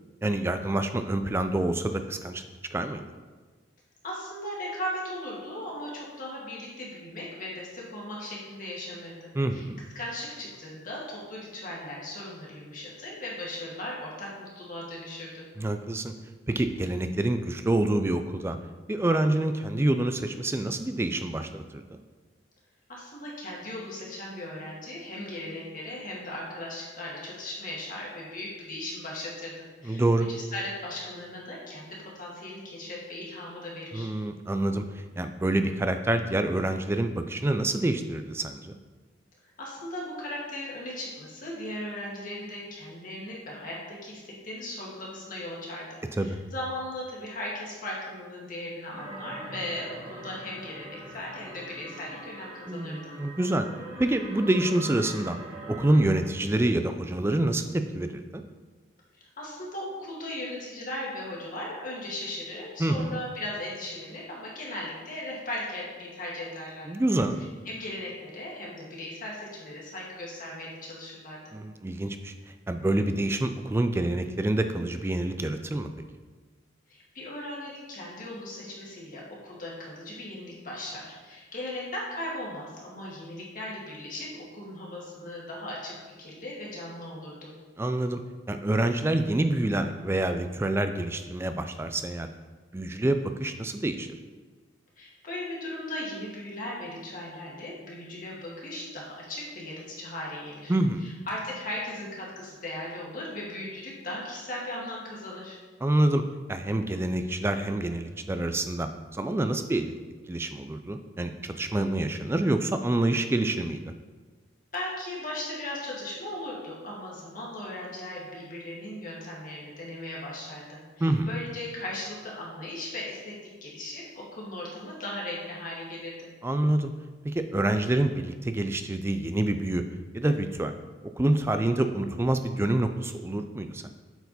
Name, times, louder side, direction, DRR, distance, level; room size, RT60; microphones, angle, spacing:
voice 1, 0.2-2.4 2.7-3.0 9.3-9.8 15.6-16.1 16.5-18.6 18.9-22.0 29.8-30.3 33.9-38.8 46.2-46.4 52.7-53.7 54.0-55.4 55.7-58.4 62.8-63.2 66.9-67.4 71.5-72.3 72.7-75.9 87.8-88.2 88.5-92.3 92.7-94.2 100.7-101.1 105.8-106.2 106.5-108.9 109.1-109.9 110.3-113.8 121.0-121.3 126.4-126.9 127.2-129.8 130.1-130.7 131.2-133.9, right 1 dB, 15° right, 8 dB, 0.3 m, -27 dB
voice 2, 4.0-9.7 10.0-15.4 22.9-29.5 29.8-34.1 39.6-53.0 59.4-66.9 67.4-71.4 76.9-85.9 86.2-87.5 95.0-100.7 101.0-105.6 114.7-126.3, left 1 dB, 45° left, -4 dB, 1.8 m, -37 dB
sound 1, 48.9-56.2, right 1 dB, 30° right, 1.2 m, -42 dB
8.0 x 4.6 x 4.1 m, 1.4 s
head